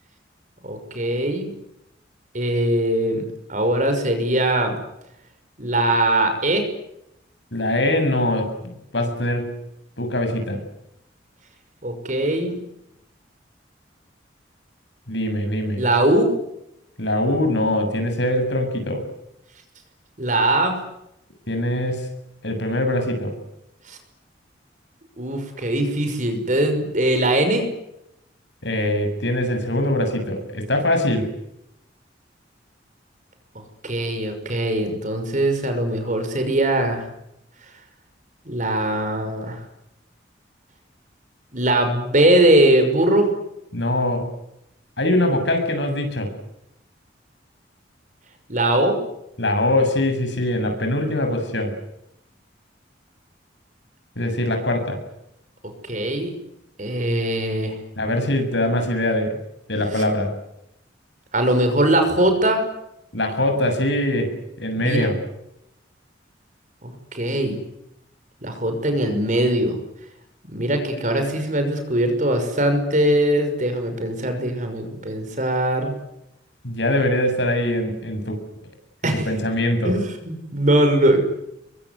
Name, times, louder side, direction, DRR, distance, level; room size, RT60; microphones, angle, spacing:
voice 1, 0.6-1.5 2.3-3.2 3.5-4.8 5.6-6.6 11.8-12.5 15.8-16.3 20.2-20.7 23.9-24.0 25.2-27.7 33.8-37.0 38.5-39.6 41.5-43.3 48.5-49.0 55.8-56.3 56.8-57.8 59.9-60.0 61.3-62.6 64.7-65.1 66.8-67.6 68.4-69.8 70.5-75.9 79.0-79.3 79.8-81.2, right 1 dB, 40° right, 7 dB, 5.9 m, -21 dB
voice 2, 7.5-8.5 8.9-9.5 10.0-10.6 15.1-15.8 17.0-19.0 21.5-22.1 22.4-23.3 28.6-31.3 43.7-44.3 45.0-46.3 49.4-51.7 54.2-55.0 58.0-59.4 59.7-60.3 63.1-65.1 76.6-78.4 79.0-79.9, left 1 dB, 70° left, 5 dB, 7.6 m, -22 dB
26.0 x 23.0 x 9.7 m, 0.83 s
head